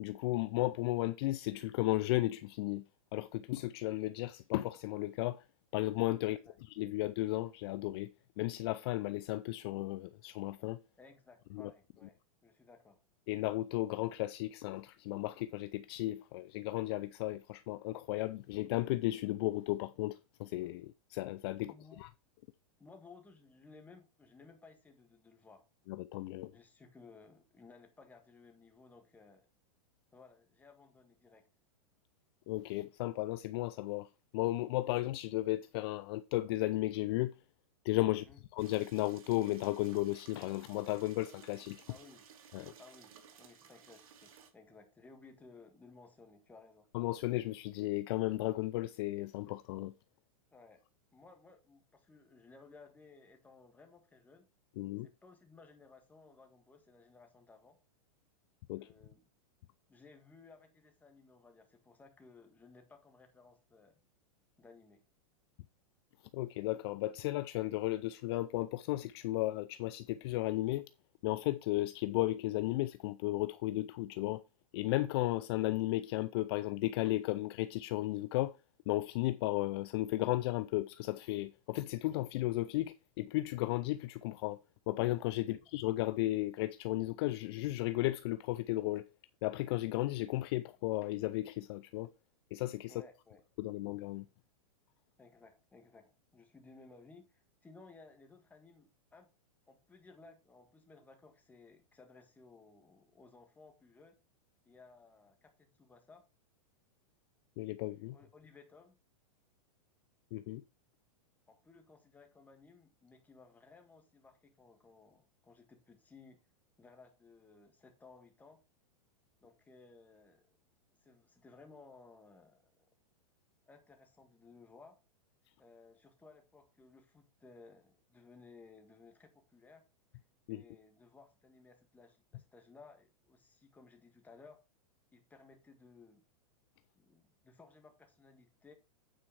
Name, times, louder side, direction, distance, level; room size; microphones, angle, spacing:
voice 1, 0.0-2.8 3.1-5.4 5.7-6.4 6.7-8.1 8.4-10.8 11.5-11.7 13.3-22.1 25.9-26.5 32.5-34.1 34.3-37.3 37.8-38.2 38.5-41.8 42.5-42.7 46.9-49.9 54.8-55.1 58.7-58.9 66.3-70.8 71.2-74.4 74.7-78.5 78.9-84.6 84.9-89.0 89.4-92.1 92.5-93.0 93.6-94.3 107.6-108.2 110.3-110.6 130.5-130.6, left 17 dB, 45° left, 0.5 m, -34 dB
voice 2, 6.2-6.6 11.0-12.2 12.4-13.0 21.6-22.0 22.8-25.6 26.5-29.5 30.1-31.5 38.1-38.4 41.9-42.2 42.8-46.9 50.5-50.8 51.1-54.5 55.0-57.8 58.7-59.3 59.9-64.0 64.6-65.0 85.5-85.6 92.9-93.4 95.2-99.3 99.7-104.2 104.7-106.2 108.1-109.0 111.5-116.5 116.8-118.6 119.4-120.5 121.0-122.9 123.7-125.0 125.6-129.8 130.5-134.6 135.1-136.2 137.0-138.7, left 4 dB, 10° left, 1.7 m, -59 dB
sound 1, 38.6-44.5, right 7 dB, 70° right, 2.3 m, -58 dB
8.9 x 4.4 x 5.6 m
supercardioid pair, 150°, 19 cm